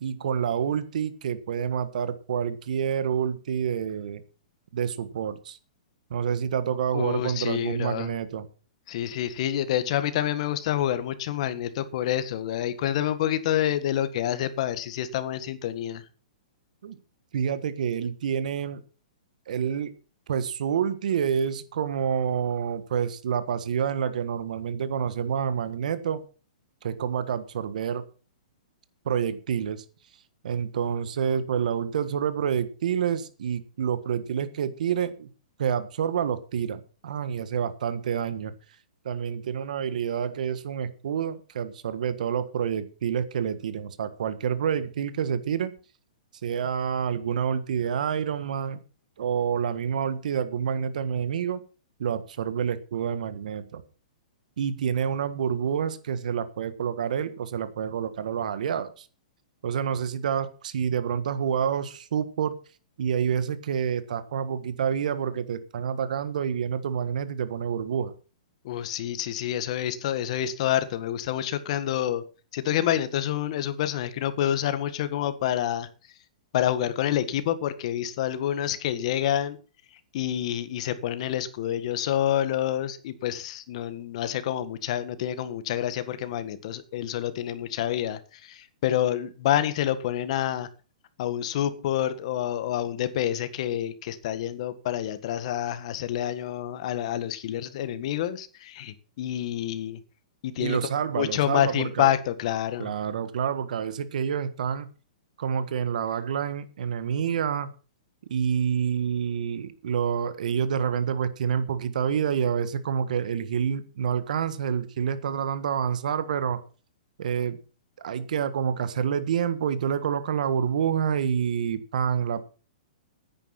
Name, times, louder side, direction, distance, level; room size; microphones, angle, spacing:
voice 1, 0.0-4.2 4.7-5.6 6.1-8.5 16.8-17.0 17.3-18.8 19.5-19.9 20.3-26.2 26.8-28.0 29.0-29.8 30.4-35.3 35.6-38.5 39.0-45.7 46.4-48.8 49.2-51.6 52.0-53.8 54.6-59.1 59.6-62.5 63.0-68.1 100.6-102.1 102.8-104.9 105.4-107.7 108.3-116.6 117.2-117.6 118.0-122.5, right 8 dB, 70° right, 1.6 m, -28 dB
voice 2, 6.9-8.1 8.9-16.0 68.6-72.2 72.5-75.9 76.5-79.6 80.1-90.7 91.2-100.0 100.4-100.8 101.2-102.9, left 11 dB, 50° left, 1.6 m, -28 dB
10.0 x 9.8 x 5.9 m
hypercardioid pair, 150°, 4 cm